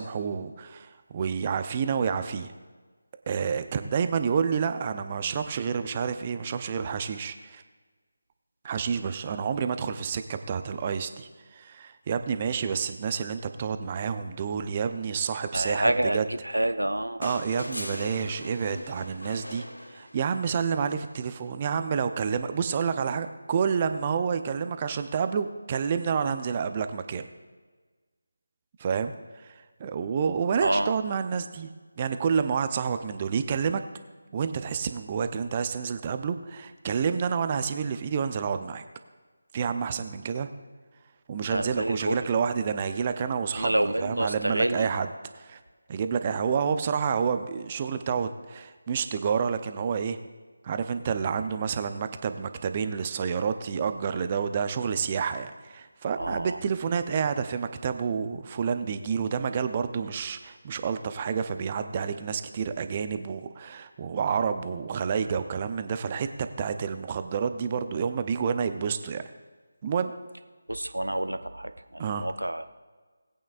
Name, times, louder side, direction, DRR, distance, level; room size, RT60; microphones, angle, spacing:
voice 1, 0.0-2.5 3.3-7.6 8.6-16.2 17.2-27.3 28.8-29.1 29.4-31.7 32.0-33.8 34.3-38.8 39.5-40.5 41.3-45.1 45.3-45.6 45.9-50.2 50.6-66.3 66.6-69.2 69.8-70.1 72.0-72.3, right 6 dB, 25° right, 9 dB, 0.5 m, -29 dB
voice 2, 15.5-17.2 30.6-30.9 41.5-42.3 43.6-44.9 56.2-56.6 70.7-72.7, right 1 dB, 85° right, 10 dB, 0.7 m, -28 dB
sound 1, 17.2-20.6 22.1-22.2, left 1 dB, 85° left, 0.8 m, -39 dB
19.5 x 8.6 x 2.5 m, 1.4 s
figure-of-eight pair, 160°, 0 cm